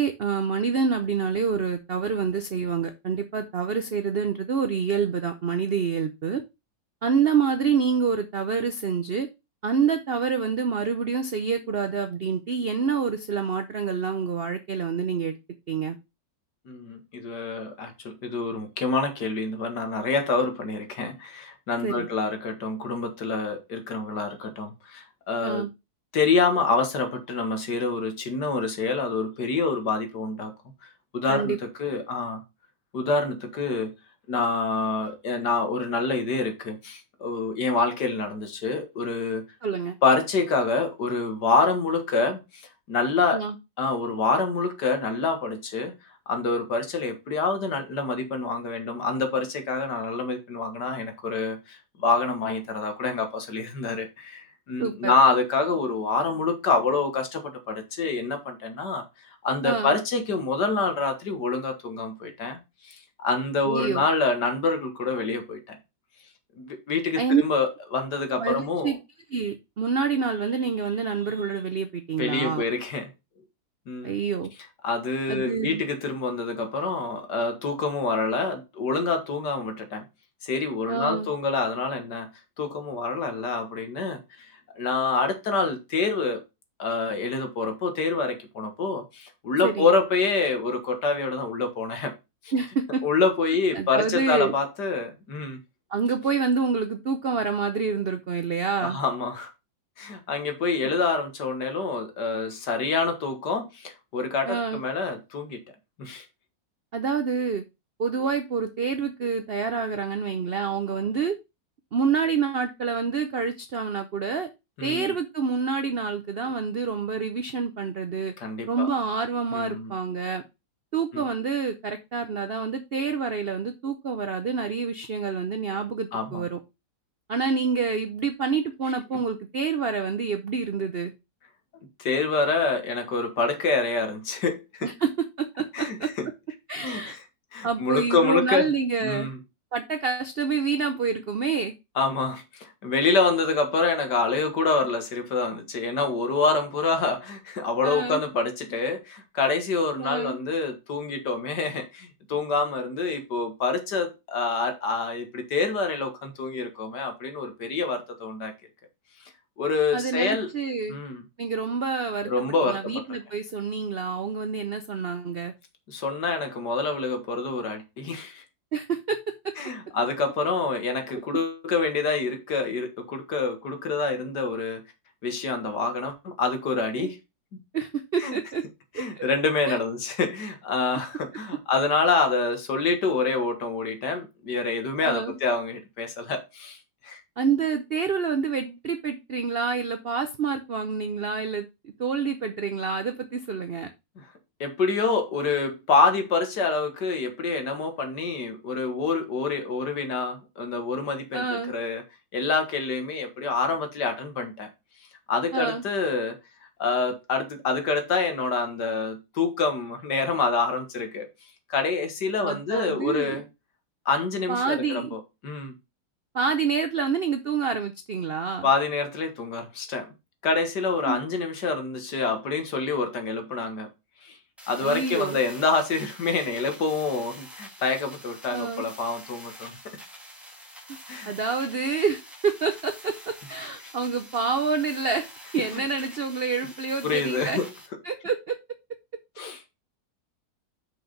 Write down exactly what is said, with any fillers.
அ மனிதன் அப்டின்னாலே ஒரு தவறு வந்து செய்வாங்க. கண்டிப்பா தவறு செய்றதுன்றது ஒரு இயல்பு தான். மனித இயல்பு. அந்த மாதிரி நீங்க ஒரு தவறு செஞ்சு, அந்த தவறு வந்து மறுபடியும் செய்யக்கூடாது அப்டின்ட்டு என்ன ஒரு சில மாற்றங்கள்லாம் உங்க வாழ்க்கையில வந்து நீங்க எடுத்துக்கிட்டீங்க? ம். இது ஆக்சுவல் இது ஒரு முக்கியமான கேள்வி. இந்த மாரி நான் நெறைய தவறு பண்ணியிருக்கேன். சரி. நண்பர்களா இருக்கட்டும், குடும்பத்தில இருக்கிறவங்களா இருக்கட்டும். அ ஆ. தெரியாம அவசரப்பட்டு நம்ம செய்ற ஒரு சின்ன ஒரு செயல், அது ஒரு பெரிய ஒரு பாதிப்ப உண்டாக்கும். கண்டிப் உதாரணத்துக்கு ஆ உதாரணத்துக்கு நான் எ நான் ஒரு நல்ல இது இருக்கு. ஒ என் வாழ்க்கையில நடந்துச்சு. ஒரு சொல்லுங்க. பரீட்சைக்காக ஒரு வாரம் முழுக்க நல்லா ஆ. ஆ ஒரு வாரம் முழுக்க நல்லா படிச்சு, அந்த ஒரு பரீட்சையில எப்படியாவது நல்ல மதிப்பெண் வாங்க வேண்டும். அந்த பரீட்சைக்காக நான் நல்ல மதிப்பெண் வாங்குனா, எனக்கு ஒரு வாகனம் வாங்கி தரதா கூட எங்க அப்பா சொல்லியிருந்தாரு. ம் சூப்பர். நான் அதுக்காக ஒரு வாரம் முழுக்க அவ்வளோ கஷ்டப்பட்டு படிச்சு, என்ன பண்ட்டேன்னா, அந்த ஆ. பரீட்சைக்கு முதல் நாள் ராத்திரி ஒழுங்கா தூங்காம போயிட்டேன். அந்த ஒரு ஐயய்யோ! நாள் நண்பர்கள் கூட வெளிய போயிட்டேன். வீ வீட்டுக்கு என் திரும்ப வந்ததுக்கு அப்புறமும் பரீட்சைக்கு முன்னாடி நாள் வந்து நீங்க வந்து நண்பர்களோட வெளிய போயிட்டீங்களா? வெளிய போயிருக்கேன். ம். ஐயோ! அது அது வீட்டுக்கு திரும்ப வந்ததுக்கப்புறம் அ தூக்கமும் வரல. ஒழுங்கா தூங்காம விட்டுட்டேன். சரி ஒரு ஆ. நாள் தூங்கல, அதனால என்ன? தூக்கமும் வரலல்ல அப்படின்னு, நான் அடுத்த நாள் தேர்வு அ எழுத போறப்போ, தேர்வு அறைக்கு போனப்போ, உள்ள சரி. போறப்பயே ஒரு கொட்டாவியோட தான் உள்ள போனேன். உள்ள போயி அதாவது பரீட்சை தாள பார்த்து ம். அங்க போய் வந்து உங்களுக்கு தூக்கம் வர மாதிரி இருந்திருக்கும் இல்லையா? ஆமா. அங்கே போய் எழுத ஆரம்பிச்ச உடனேலும் அ சரியான தூக்கம். ஒரு ஆ. கட்டத்துக்கு மேல தூங்கிட்டேன். அதாவது பொதுவா இப்போ ஒரு தேர்வுக்கு தயாராகுறாங்கன்னு வைங்களேன், அவங்க வந்து முன்னாடி நாட்கள வந்து கழிச்சுட்டாங்கன்னா கூட, ம். தேர்வுக்கு முன்னாடி நாளுக்கு தான் வந்து ரொம்ப ரிவிஷன் பண்றது, கண்டிப்பா. ரொம்ப ஆர்வமா ம். இருப்பாங்க. தூக்கம் ம். வந்து கரெக்ட்டா இருந்தா தான் வந்து தேர்வறையில வந்து தூக்கம் வராது. நெறைய விஷயங்கள் வந்து ஞாபகத்துக்கு ஆமா. வரும். ஆனா நீங்க இப்டி பண்ணிட்டு போனப்போ உங்களுக்கு தேர்வறை வந்து எப்டி இருந்தது? தேர்வற எனக்கு ஒரு படுக்கை அறையா இருந்துச்சு. அப்போ முழுக்க, இவ்ளோ முழுக்க நாள் நீங்க ம். பட்ட கஷ்டமே வீணா போயிருக்குமே! ஆமா. வெளில வந்ததுக்கப்புறம் எனக்கு அழுக கூட வரல. சிரிப்பு தான் வந்துச்சு. ஏன்னா ஒரு வாரம் பூரா அவ்வளோ ஆ, உட்காந்து படிச்சுட்டு, கடைசி ஒரு ஆ. நாள் வந்து தூங்கிட்டோமே! தூங்காம இருந்து, இப்போ பரீட்சை அ அ இப்டி தேர்வு அறையில உட்காந்து தூங்கியிருக்கோமே! அப்டின்னு ஒரு பெரிய வருத்தத்த உண்டாக்கியிருக்கு. ஒரு அத செயல் நெனச்சு ம். நீங்க ரொம்ப ரொம்ப வருத்தப்பட்டீங்களா? வீட்ல வருத்தப்பட்டுருக்கேன். போய் சொன்னீங்களா? அவங்க வந்து என்ன சொன்னாங்க? சொன்னா எனக்கு மொதல்ல விழுக போறது ஒரு அடி. அதுக்கப்புறம் எனக்கு குடுக்க வேண்டியதா இருக்க இரு குடுக்க குடுக்கிறதா இருந்த ஒரு விஷயம் அந்த வாகனம். அதுக்கு ஒரு அடி. ரெண்டுமே நடந்துச்சு. ஆ அதனால அத சொல்லிட்டு ஒரே ஓட்டம் ஓடிட்டேன். வேற எதுவுமே அத ஆ. பத்தி அவங்ககிட்ட பேசல. அந்த தேர்வுல வந்து வெற்றி பெற்றீங்களா? இல்ல பாஸ் மார்க் வாங்குனீங்களா? இல்ல தோல்வி பெற்றீங்களா? அத பத்தி சொல்லுங்க. எப்படியோ ஒரு பாதி பரீட்சை அளவுக்கு எப்படியோ என்னமோ பண்ணி ஒரு ஓரு ஒரு ஒரு வினா, அந்த ஒரு ஆ, மதிப்பெண் இருக்கிற எல்லா கேள்வியுமே எப்படியோ ஆரம்பத்திலேயே அட்டெண்ட் பண்ணிட்டேன். அதுக்கு ஆ. அடுத்து அ அடுத்து அதுக்கு அடுத்தா என்னோட அந்த தூக்கம் நேரம் அது ஆரம்பிச்சிருக்கு. கடைசில வந்து அதாவது ஒரு ஐந்து நிமிஷம் பாதி இருக்கிறப்போ ம். பாதி நேரத்துல வந்து நீங்க தூங்க ஆரம்பிச்சுட்டீங்களா? பாதி நேரத்திலேயே தூங்க ஆரம்பிச்சுட்டேன். கடைசில ஒரு ம். ஐந்து நிமிஷம் இருந்துச்சு அப்படின்னு சொல்லி ஒருத்தங்க எழுப்புனாங்க. அதுவரைக்கும் ஐய்யய்யோ! வந்த எந்த ஆசிரியருமே என்ன எழுப்பவும் தயக்கப்பட்டு ஆ. விட்டாங்க போல பாவம் தூங்கட்டும்னு. அதாவது அவங்க பாவம்ன்னு இல்ல. என்ன நெனச்சு உங்கள எழுப்பலையோ புரியுது. தெரியல.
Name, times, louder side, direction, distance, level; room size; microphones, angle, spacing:
voice 1, 0.0-6.4 7.0-9.3 9.6-15.4 15.7-16.0 21.8-22.1 25.4-25.7 31.3-31.6 39.6-40.0 43.3-43.6 54.8-55.1 59.6-59.9 63.6-64.1 67.2-67.4 68.4-69.0 69.3-72.6 74.0-74.5 75.3-75.8 80.9-81.3 89.6-89.9 92.5-93.0 93.5-94.5 95.9-99.0 104.4-104.8 106.9-107.6 108.0-111.4 111.9-114.5 114.8-118.3 118.7-120.4 120.9-126.6 127.3-131.1 134.8-135.1 135.4-136.1 136.7-137.2 137.6-139.3 139.7-141.7 147.8-148.2 150.0-150.4 159.9-161.0 161.4-165.5 168.7-169.2 169.4-169.5 177.0-177.1 177.7-178.6 178.9-179.2 179.7-179.8 185.0-185.3 187.4-193.9 201.3-201.7 205.5-205.8 212.4-213.4 214.5-215.2 216.3-218.7 221.0-221.3 224.8-225.4 228.5-228.9 231.2-235.3 235.5-237.6 238.0-238.6, right 5 dB, 70° right, 0.5 m, -27 dB
voice 2, 16.7-25.6 26.1-30.5 30.8-32.4 32.9-33.9 34.3-39.4 40.0-43.4 43.8-45.9 46.3-59.0 59.4-65.8 66.6-68.9 72.2-73.1 73.9-74.1 74.8-80.0 80.4-82.3 82.6-84.2 84.8-86.4 86.8-92.1 92.4-92.5 93.0-95.6 98.8-99.5 100.0-105.6 106.0-106.3 114.8-115.1 118.4-118.9 119.5-119.9 121.1-121.2 126.1-126.4 132.0-134.6 135.7-136.3 136.8-137.2 137.5-138.7 139.0-139.4 142.0-158.5 159.6-160.5 160.9-161.2 162.3-163.0 165.9-168.4 169.6-174.8 175.2-177.2 178.2-178.3 179.0-186.8 187.0-187.2 194.6-202.0 202.3-204.7 205.3-206.4 206.8-211.3 211.7-213.4 214.1-215.7 218.6-220.1 220.4-223.9 224.2-224.4 224.7-229.7 231.1-231.3 233.8-233.9 235.7-235.8 237.0-237.6 239.4-239.7, left 4 dB, 65° left, 2.1 m, -26 dB
sound 1, 224.6-237.9, equal, ahead, 1.6 m, -46 dB
5.9 x 5.2 x 5.8 m
omnidirectional pair, 2.0 m